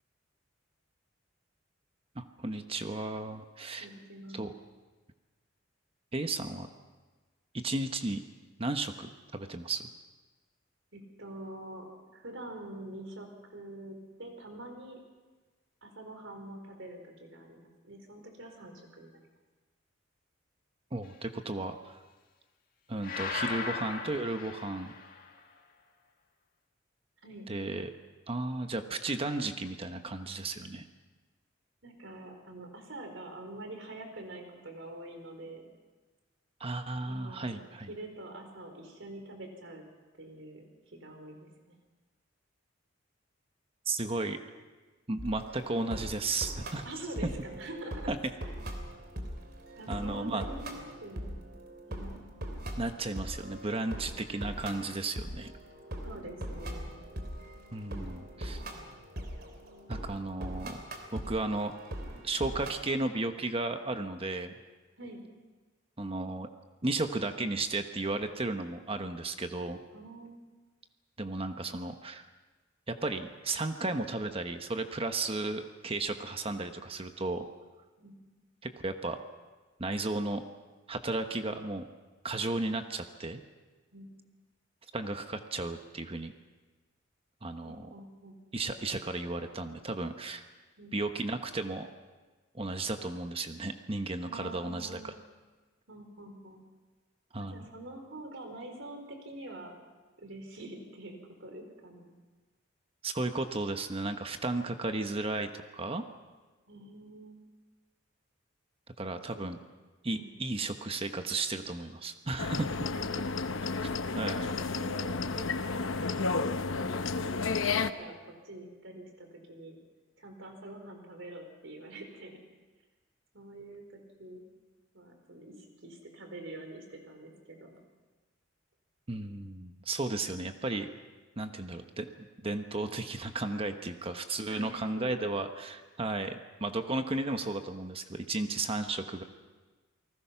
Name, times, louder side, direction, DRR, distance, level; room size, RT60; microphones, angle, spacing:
voice 1, 2.1-3.9 4.3-4.5 6.1-6.7 7.5-8.2 8.6-9.9 20.9-22.0 22.9-24.9 27.5-27.9 28.3-30.9 36.6-37.9 43.9-44.4 45.1-46.9 48.1-48.2 49.9-50.5 52.8-55.5 57.7-58.6 59.9-60.8 61.1-61.7 62.2-64.5 66.0-66.5 66.8-69.8 71.2-72.2 72.9-77.4 78.6-79.2 79.8-80.4 80.9-81.8 82.2-83.4 84.9-86.3 87.4-87.9 88.5-90.4 90.9-91.9 92.5-95.1 97.3-97.6 103.0-106.0 109.0-109.6 110.0-112.7 114.2-114.4 129.1-130.9 131.4-139.2, right 2 dB, 30° right, 7 dB, 1.1 m, -34 dB
voice 2, 3.8-4.4 10.9-11.9 12.1-15.0 15.8-19.3 27.2-27.5 31.8-35.7 37.0-39.8 40.2-40.6 40.9-41.5 46.8-48.1 49.8-51.5 51.9-52.1 56.0-57.0 65.0-65.2 69.9-70.4 78.0-78.2 83.9-84.1 87.6-88.4 90.8-90.9 94.2-95.2 95.9-96.6 97.4-99.7 100.2-102.1 106.7-107.4 109.0-109.5 110.1-110.4 112.5-113.4 113.9-116.2 116.7-118.2 118.4-119.8 120.2-122.4 123.3-124.4 124.9-127.8 134.5-135.3 138.8-139.2, right 1 dB, 75° right, 4 dB, 4.4 m, -46 dB
sound 1, 23.0-25.3, left 5 dB, 45° left, 2.1 m, -37 dB
sound 2, 45.2-62.7, equal, 55° right, 3.4 m, -41 dB
sound 3, 112.4-117.9, left 4 dB, 90° left, 0.9 m, -32 dB
28.5 x 20.0 x 5.8 m, 1.3 s
head